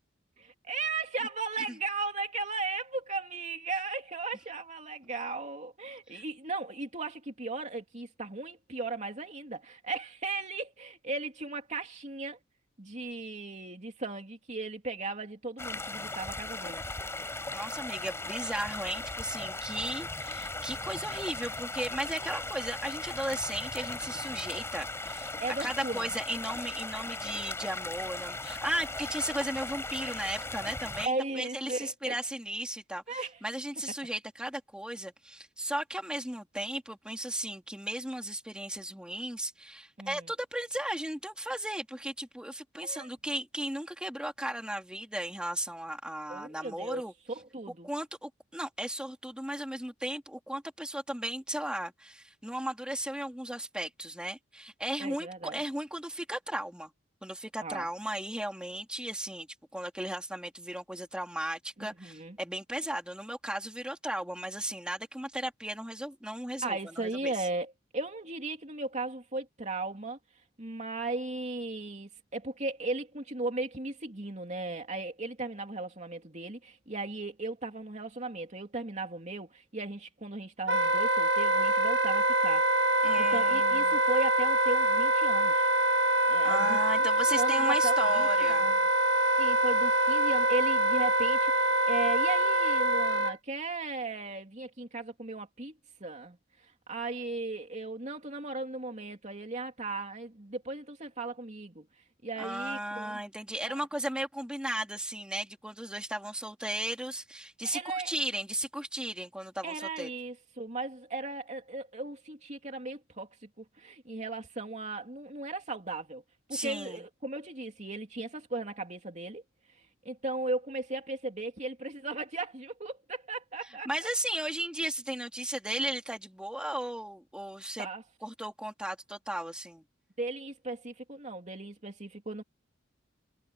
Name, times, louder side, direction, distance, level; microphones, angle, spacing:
voice 1, 0.4-12.4 12.8-16.8 25.4-26.1 31.0-32.2 33.1-33.4 40.0-40.3 42.8-43.1 46.3-47.0 47.3-47.9 55.0-55.6 57.6-57.9 61.8-62.4 66.6-70.2 70.6-82.6 83.2-85.7 86.3-86.8 87.3-88.8 89.4-95.7 96.0-96.4 96.9-101.9 102.2-103.2 107.7-108.1 109.6-113.3 113.6-116.2 116.5-119.4 120.0-124.1 127.8-128.0 130.2-132.4, right 3 dB, 35° right, 2.7 m, -36 dB
sound 1, 15.6-31.1, left 2 dB, 15° left, 5.9 m, -38 dB
voice 2, 17.5-25.3 25.6-47.1 47.8-56.9 57.2-59.5 59.7-67.3 83.0-84.0 86.4-88.7 102.4-110.1 116.5-117.0 123.9-127.9 128.2-129.8, right 1 dB, 5° right, 3.6 m, -36 dB
Wind instrument woodwind instrument, 80.7-93.3, right 1 dB, 65° right, 1.9 m, -25 dB
head